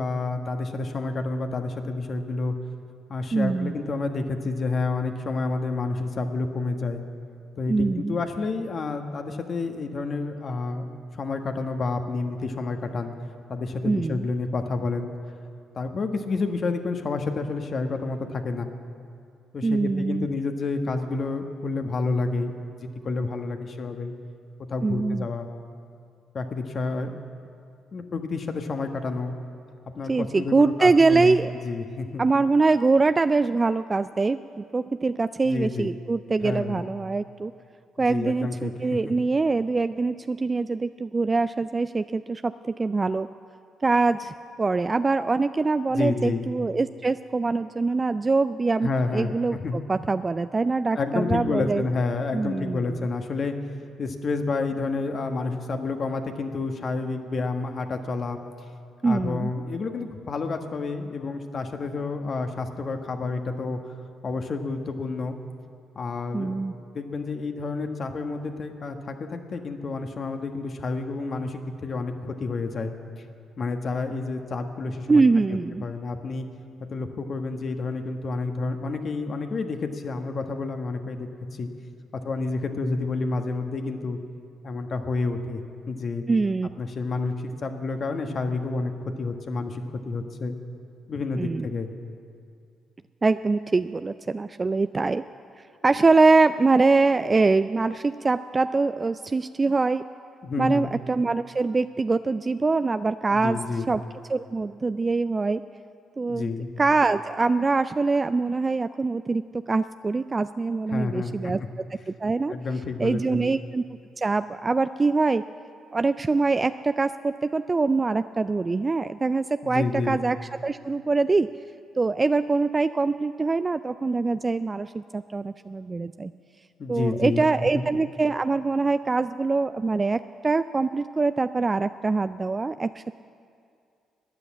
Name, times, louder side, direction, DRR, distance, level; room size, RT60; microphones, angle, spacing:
voice 1, 0.0-2.5 3.1-7.0 7.6-10.8 11.1-13.1 13.5-15.1 15.7-18.7 19.5-24.1 24.7-25.5 26.3-27.2 27.9-29.3 30.0-31.3 31.6-32.2 35.4-35.9 36.4-36.8 38.1-39.1 45.9-46.5 48.8-49.8 50.9-53.5 54.0-58.4 59.0-63.8 64.2-65.4 65.9-66.6 66.9-72.9 73.6-75.2 75.8-76.5 76.9-81.3 81.6-81.7 82.2-84.2 84.6-86.2 86.8-90.6 91.1-91.9 100.4-100.9 103.3-103.9 106.3-106.7 110.9-111.5 112.5-113.5 119.6-120.2 126.8-127.4 127.7-127.8, left 3 dB, 50° left, 6 dB, 1.3 m, -29 dB
voice 2, 3.3-3.8 7.7-8.2 13.8-14.3 19.6-20.3 24.8-25.3 30.1-31.5 32.2-37.5 38.0-42.5 42.8-43.3 43.8-49.6 49.9-51.8 52.3-53.0 59.0-59.5 66.3-66.7 75.1-75.8 86.3-86.7 91.4-91.7 93.2-95.2 95.8-100.0 100.6-103.6 103.9-104.0 104.3-105.6 106.2-111.6 112.2-112.5 113.0-113.8 114.2-115.4 115.9-120.4 120.6-121.5 122.0-126.3 126.9-133.1, right 3 dB, 30° right, 11 dB, 0.3 m, -23 dB
13.5 x 9.9 x 8.5 m, 2.4 s
hypercardioid pair, 50°, 0 cm